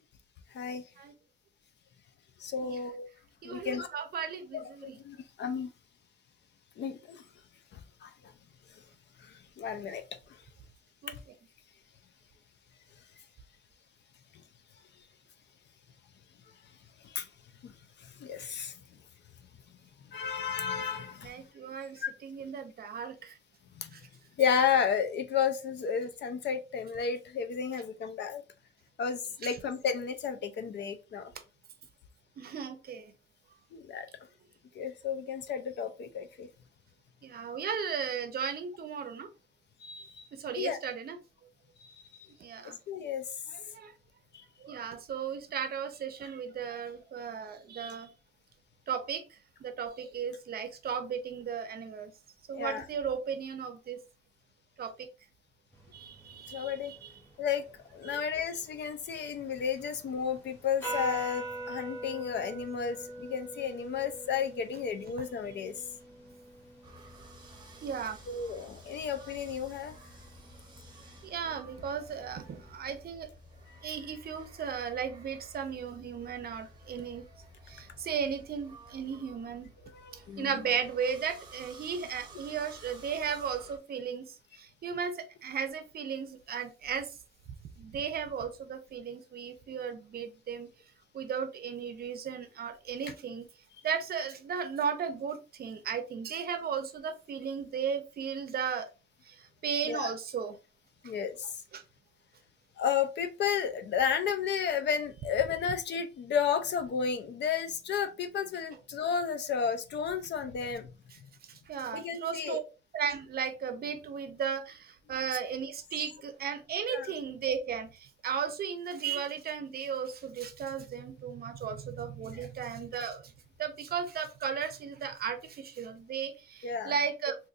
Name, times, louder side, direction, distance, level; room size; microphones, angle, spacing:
voice 1, 0.5-0.8 2.4-3.1 3.4-3.9 4.5-5.7 6.8-7.2 7.7-8.3 9.2-10.0 17.0-17.3 17.6-19.0 20.1-21.4 22.0-22.1 23.8-24.0 24.4-28.4 29.0-31.3 33.7-34.1 34.7-36.5 39.8-40.3 40.5-40.8 41.8-41.9 42.9-43.3 44.3-44.4 52.5-52.8 56.5-56.9 57.4-57.6 57.9-65.7 68.3-70.0 79.9-80.6 99.8-100.1 101.0-101.5 102.8-110.9 111.9-112.6 116.9-117.1 122.3-122.5 126.6-126.9, left 7 dB, 60° left, 0.5 m, -32 dB
voice 2, 3.4-5.0 11.0-11.1 21.2-23.4 23.9-24.0 29.4-29.5 32.4-33.1 37.2-39.3 40.3-41.2 42.4-42.8 43.5-43.9 44.6-48.1 48.9-49.2 49.6-52.1 52.5-54.0 54.8-55.1 55.9-57.1 58.1-58.2 59.2-59.3 67.8-68.2 71.2-73.3 73.8-77.3 77.7-79.7 80.1-87.1 87.8-90.7 91.1-93.5 93.8-98.9 99.3-100.6 101.7-101.8 111.5-112.6 112.9-123.3 123.6-127.4, right 7 dB, 50° right, 0.6 m, -35 dB
sound 1, 55.7-72.8, right 2 dB, 10° left, 1.2 m, -45 dB
sound 2, 66.8-83.8, right 1 dB, 20° right, 0.8 m, -53 dB
4.0 x 2.5 x 2.4 m
wide cardioid pair, 180°, 20 cm